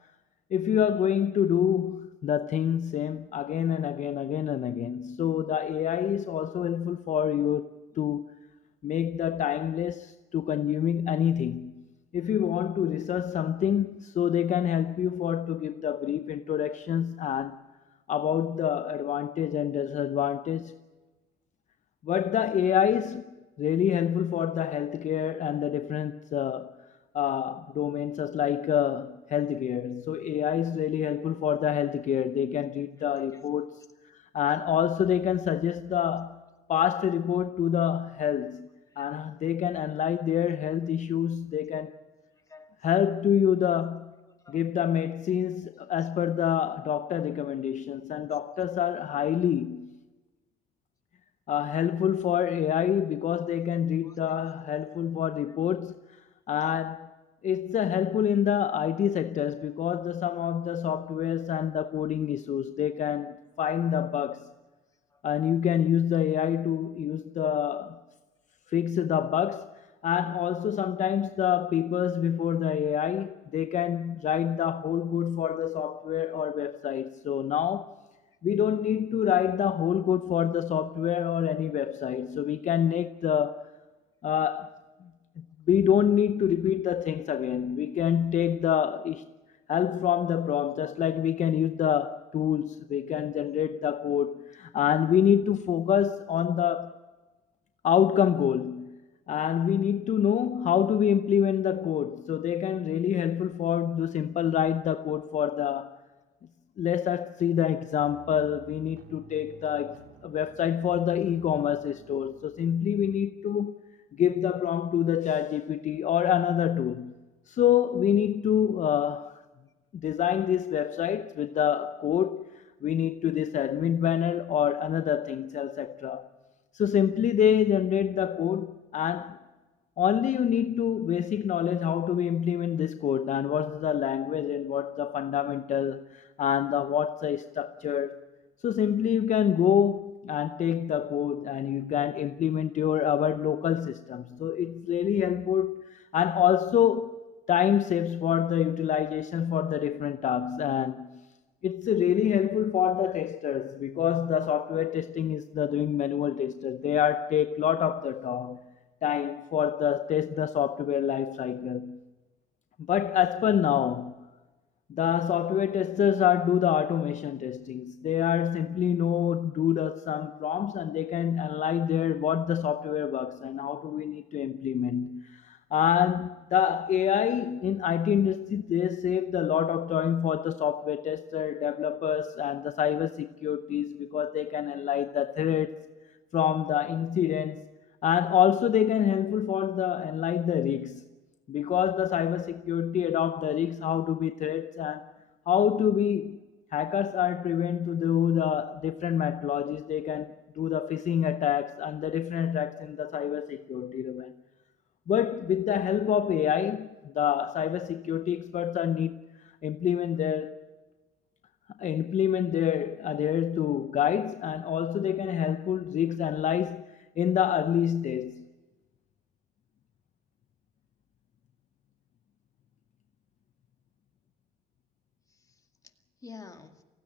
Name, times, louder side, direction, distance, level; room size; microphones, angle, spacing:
voice 1, 0.5-7.7 8.0-8.3 8.8-11.8 12.1-17.6 18.1-20.7 22.0-23.3 23.6-26.7 27.1-36.4 36.7-38.7 39.0-42.0 42.8-44.1 44.5-49.9 51.5-56.0 56.5-57.2 57.4-64.5 65.2-68.0 68.7-77.9 78.4-83.6 84.2-84.7 85.0-85.1 85.4-89.3 89.7-97.0 97.8-99.0 99.3-106.0 106.8-113.8 114.1-117.1 117.5-119.4 119.9-126.3 126.7-129.4 130.0-138.2 138.6-147.1 147.5-151.2 151.6-158.6 159.0-162.0 162.9-164.1 164.9-185.8 186.3-187.7 188.0-191.0 191.5-195.1 195.5-196.4 196.7-204.3 205.1-210.6 211.8-218.5, left 9 dB, 45° left, 0.7 m, -27 dB
voice 2, 42.4-42.7 43.6-43.9 44.3-44.6 54.0-54.2 65.1-65.2 225.3-225.6 226.2-226.8, left 4 dB, 20° left, 2.1 m, -50 dB
sound 1, 108.0-113.1, right 4 dB, 80° right, 2.5 m, -51 dB
24.0 x 16.5 x 9.9 m
cardioid pair, 110°, 17 cm